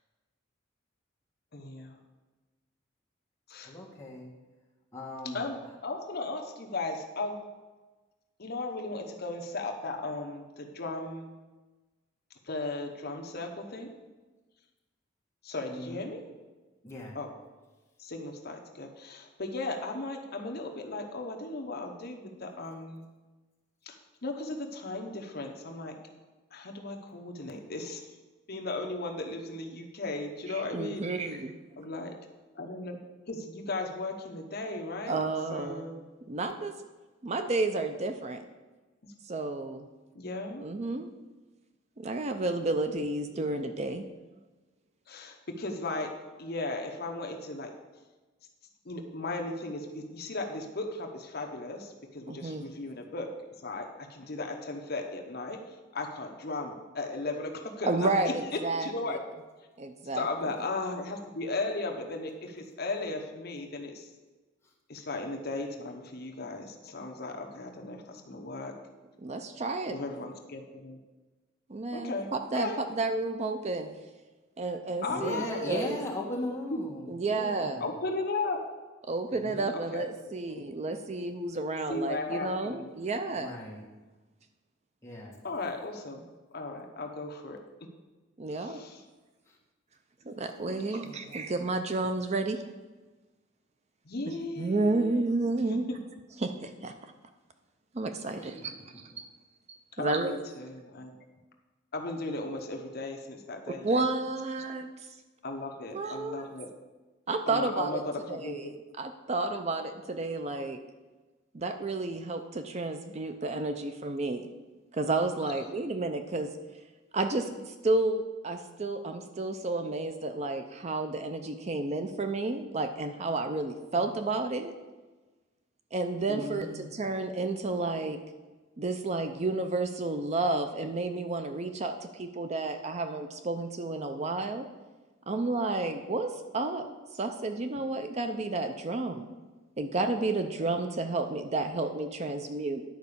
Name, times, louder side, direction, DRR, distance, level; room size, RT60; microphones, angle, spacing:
voice 1, 1.5-2.0 3.5-3.7 5.3-7.4 8.4-11.3 12.4-13.9 15.4-16.2 17.1-17.3 18.0-23.1 23.8-26.0 26.5-28.0 28.5-31.1 31.8-32.1 32.5-33.0 33.3-35.2 35.5-36.0 39.0-39.1 40.1-40.6 45.1-46.1 46.4-47.7 48.8-53.3 53.6-55.6 55.9-59.2 60.1-64.1 64.9-68.7 69.9-71.0 71.9-72.8 75.0-76.0 77.8-78.6 79.7-80.6 81.9-82.9 85.4-87.6 88.6-89.0 90.7-91.3 94.0-95.3 95.7-96.0 100.0-101.2 101.9-104.0 105.4-106.7 107.4-108.7 115.4-115.6 123.9-124.0 126.3-126.9, left 2 dB, 50° left, 3 dB, 0.9 m, -36 dB
voice 2, 3.6-4.3 4.9-5.5 15.7-16.0 16.8-17.2 75.1-77.9 79.3-79.8 83.3-83.9 85.0-85.4 89.5-89.6, left 1 dB, 15° left, -3 dB, 1.7 m, -38 dB
voice 3, 30.5-31.5 35.1-35.8 36.3-36.7 37.2-38.4 39.3-39.9 40.6-41.1 42.0-44.0 52.3-52.6 57.8-59.2 59.8-60.5 69.2-70.0 71.7-73.9 74.6-76.0 77.1-77.8 79.1-83.6 88.4-88.8 90.3-92.6 94.3-95.9 96.4-96.9 97.9-99.2 100.0-100.4 103.8-104.9 105.9-106.5 107.3-108.0 108.3-108.7 109.0-110.8 111.5-114.5 114.9-116.5 117.1-124.7 125.9-128.2 128.8-134.7 135.3-136.8 137.1-139.3 139.8-142.8, right 2 dB, 35° right, 7 dB, 0.5 m, -31 dB
10.5 x 4.8 x 6.8 m, 1.2 s
head